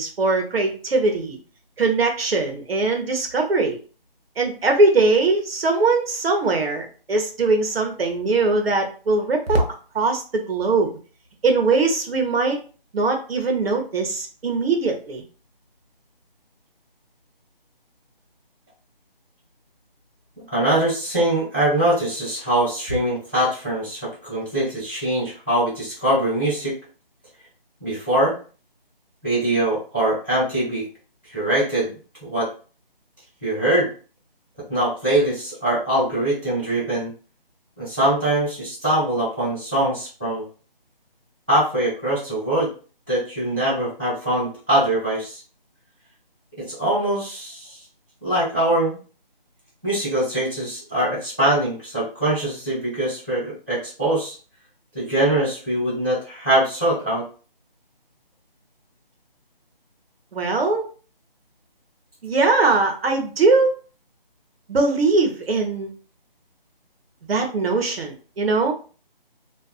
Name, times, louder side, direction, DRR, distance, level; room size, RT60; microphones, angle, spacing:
voice 1, 0.0-1.4 1.8-3.8 4.4-9.7 9.9-10.9 11.4-12.6 12.9-15.2 60.3-60.9 62.2-63.7 64.7-65.9 67.3-68.7, right 3 dB, 90° right, 3 dB, 0.8 m, -21 dB
voice 2, 20.4-26.7 27.8-28.4 29.2-30.9 31.3-31.9 32.2-32.5 33.4-33.9 34.7-37.1 37.8-40.4 41.5-42.7 43.1-45.4 46.7-47.8 48.2-49.0 49.8-54.3 54.9-57.2, right 1 dB, 10° right, -21 dB, 0.7 m, -22 dB
2.5 x 2.2 x 2.3 m, 0.38 s
hypercardioid pair, 175°, 29 cm